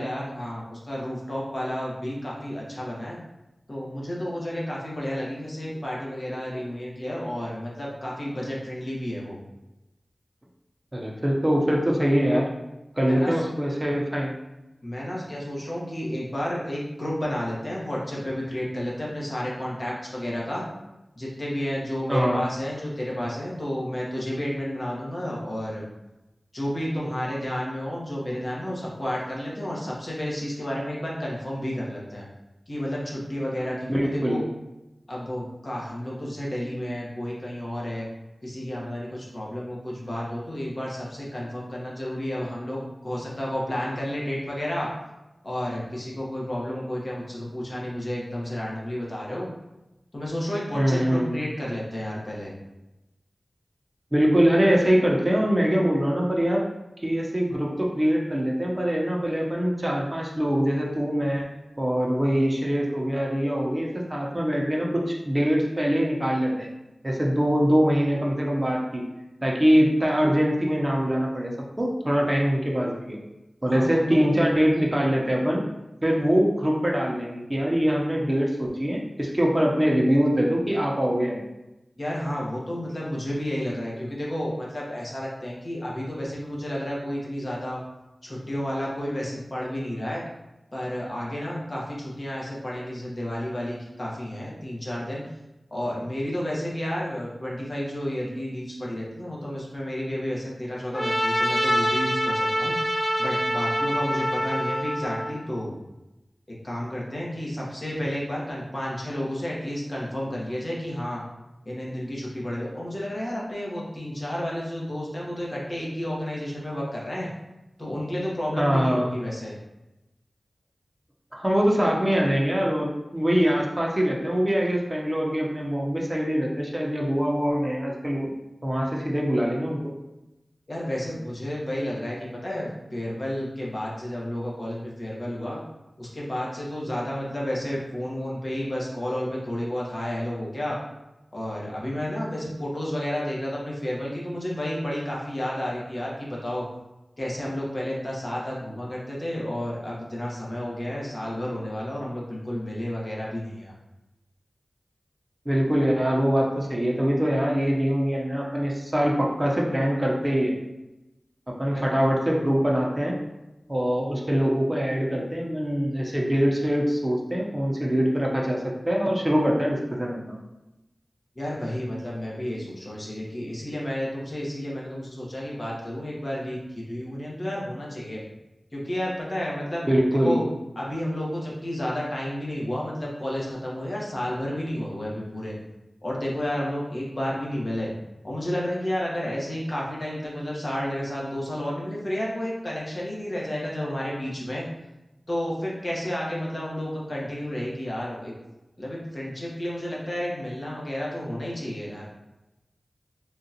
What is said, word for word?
यार अ, उसका रूफ़टॉप वाला भी काफ़ी अच्छा बना है। तो मुझे तो वो जगह काफ़ी बढ़िया लगी, जैसे पार्टी वगैरह रियूनियन के लिए और मतलब काफ़ी बजट फ्रेंडली भी है वो। अरे फिर तो फिर तो सही है यार। कर मैं ना लेते हैं स उसको ऐसे फाइन। मैं ना क्या सोच रहा हूँ कि एक बार एक ग्रुप बना लेते हैं, व्हाट्सएप पे भी क्रिएट कर लेते हैं अपने सारे कॉन्टैक्ट्स वगैरह का, जितने भी हैं, जो मेरे हाँ पास हैं, जो तेरे पास हैं, तो मैं तुझे भी एडमिन बना दूँगा और जो भी तुम्हारे ध्यान में हो, जो मेरे ध्यान में हो, सबको ऐड कर लेते हैं और सबसे फिर इस चीज़ के बारे में एक बार कंफर्म भी कर लेते हैं कि मतलब छुट्टी वगैरह की, क्योंकि बिल्कुल। देखो अब का हम लोग तो जैसे दिल्ली में है, कोई कहीं और है, किसी के यहाँ पता नहीं कुछ प्रॉब्लम हो, कुछ बात हो, तो एक बार सबसे कंफर्म करना जरूरी है। अब हम लोग हो सकता है वो प्लान कर लें डेट वगैरह, और किसी को कोई प्रॉब्लम हो, कोई क्या मुझसे तो पूछा नहीं, मुझे एकदम से रैंडमली बता रहे हो, तो मैं सोच रहा हूँ एक व्हाट्सएप ग्रुप हम्म। क्रिएट कर लेते हैं यार पहले। बिल्कुल, अरे ऐसे ही करते हैं। और मैं क्या बोल रहा हूँ ना, पर यार कि ऐसे ग्रुप तो क्रिएट कर लेते हैं, पर है ना पहले अपन चार पांच लोग, जैसे तू मैं और वही श्रेयस हो गया, रिया हो गई, ऐसे साथ में बैठ के ना कुछ डेट्स पहले ही निकाल लेते हैं। ऐसे दो दो महीने कम से कम बाद की, ताकि इतना अर्जेंसी में ना बुलाना पड़े सबको, थोड़ा टाइम उनके पास भी है। और हाँ ऐसे वो तो। तीन चार डेट निकाल लेते हैं अपन। फिर वो ग्रुप पे डाल देंगे कि यार ये हमने डेट सोची है, इसके ऊपर अपने रिव्यूज दे दो कि आप आओगे या नहीं। यार हाँ वो तो मतलब मुझे भी यही लग रहा है, क्योंकि देखो मतलब ऐसा रखते हैं कि अभी तो वैसे भी मुझे लग रहा है कोई इतनी ज्यादा छुट्टियों वाला कोई वैसे पड़ भी नहीं रहा है, पर आगे ना काफी छुट्टियां ऐसे पड़ेंगी, जैसे दिवाली वाली की काफी हैं, तीन चार दिन। और मेरी तो वैसे भी यार ट्वेंटी फाइव जो ईयरली लीव्स पड़ी रहती हैं, वो तो मैं उसमें मेरी भी अभी वैसे तेरह चौदह बच रही है, तो मैं तो वो भी यूज कर सकता हूँ। बट बाकियों का मुझे पता नहीं है अभी एग्जैक्टली, तो एक काम करते हैं कि सबसे पहले एक बार कन, पांच छह लोगों से एटलीस्ट कंफर्म कर लिया जाए कि हाँ इन इन दिन की छुट्टी पड़ रही है। और मुझे लग रहा है यार अपने वो तीन चार वाले जो दोस्त हैं वो तो इकट्ठे एक ही ऑर्गेनाइजेशन में वर्क कर रहे हैं, तो उनके लिए तो प्रॉब्लम भी नहीं हाँ होगी वैसे। हाँ, वो तो साथ में ही आ जाएंगे यार। और वही आसपास ही रहते हैं वो भी, आई गेस बेंगलोर के अपने बॉम्बे साइड ही रहते हैं शायद, या गोवा वोवा में है आजकल वो, तो वहां से सीधे बुला लेंगे उनको। यार वैसे मुझे वही लग रहा है कि पता है फेयरवेल के बाद से, जब हम लोगों का कॉलेज में फेयरवेल हुआ, उसके बाद से तो ज्यादा मतलब ऐसे फोन वोन पे ही बस, कॉल वॉल पे थोड़ी बहुत हाय हेलो हो गया। और अभी मैं ना वैसे फोटोज वगैरह देख रहा था अपने फेयरवेल की, तो मुझे वही बड़ी काफी याद आ रही थी यार कि बताओ कैसे हम लोग पहले इतना साथ साथ घूमा करते थे, और अब इतना समय हो गया है, साल भर होने वाला है, और हम लोग बिल्कुल मिले वगैरह भी नहीं यार। बिल्कुल यार, वो बात तो सही है। तभी तो यार ये रियूनियन ना अपन इस साल पक्का से प्लान करते ही है। अपन फटाफट से ग्रुप बनाते हैं और उस पे लोगों को ऐड करते हैं, अपन ऐसे डेट्स वेट्स सोचते हैं कौन सी डेट पे रखा जा सकता है, और शुरू करते हैं डिस्कशन अपना। यार वही मतलब मैं भी यही सोच रहा हूँ, इसीलिए कि इसीलिए मैंने तुमसे इसीलिए मैंने तुमसे सोचा कि बात करूं एक बार कि, कि रियूनियन तो यार होना चाहिए। क्योंकि यार पता है मतलब देखो, बिल्कुल। अभी हम लोग को जबकि ज्यादा टाइम भी नहीं हुआ, मतलब कॉलेज खत्म हुए यार साल भर भी नहीं हुआ हुआ है अभी पूरे, और देखो यार हम लोग एक बार भी नहीं मिले। और मुझे लग रहा है कि यार अगर ऐसे ही काफी टाइम तक मतलब साल डेढ़ साल दो साल और नहीं मिले, फिर यार वो एक कनेक्शन ही नहीं रह जाएगा जब हमारे बीच में, तो फिर कैसे आगे मतलब हम लोगों का कंटिन्यू रहेगी यार एक, मतलब एक फ्रेंडशिप के लिए मुझे लगता है एक मिलना वगैरह तो होना ही चाहिए यार।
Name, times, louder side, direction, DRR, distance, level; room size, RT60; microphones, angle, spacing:
voice 1, 0.0-3.2 3.7-9.4 13.1-13.4 14.8-20.6 21.1-25.8 26.5-32.2 32.7-34.4 35.1-38.1 38.4-44.9 45.4-49.5 50.1-52.5 73.7-74.3 82.0-87.8 88.2-90.2 90.7-95.2 95.7-102.8 103.2-105.8 106.5-111.2 111.6-117.3 117.8-119.6 130.7-135.6 136.0-140.8 141.3-146.6 147.2-153.7 161.7-161.8 171.3-178.2 178.7-180.5 180.8-185.6 186.0-187.9 188.2-194.6 195.3-198.3 198.8-202.1, equal, 45° left, -5 dB, 1.1 m, -31 dB
voice 2, 10.9-12.5 13.0-14.3 22.1-22.4 33.9-34.4 50.7-51.4 54.1-56.6 57.0-61.4 61.8-66.7 67.0-69.0 69.4-73.2 73.6-75.6 76.0-81.4 118.6-119.2 121.3-128.3 128.6-129.9 155.5-160.6 161.5-163.1 163.7-170.4 179.8-180.4, equal, 25° right, -2 dB, 0.7 m, -23 dB
Trumpet, 100.9-105.4, equal, 30° left, 0.7 m, -25 dB
3.6 x 2.4 x 2.8 m, 0.97 s
wide cardioid pair, 45°, 0 cm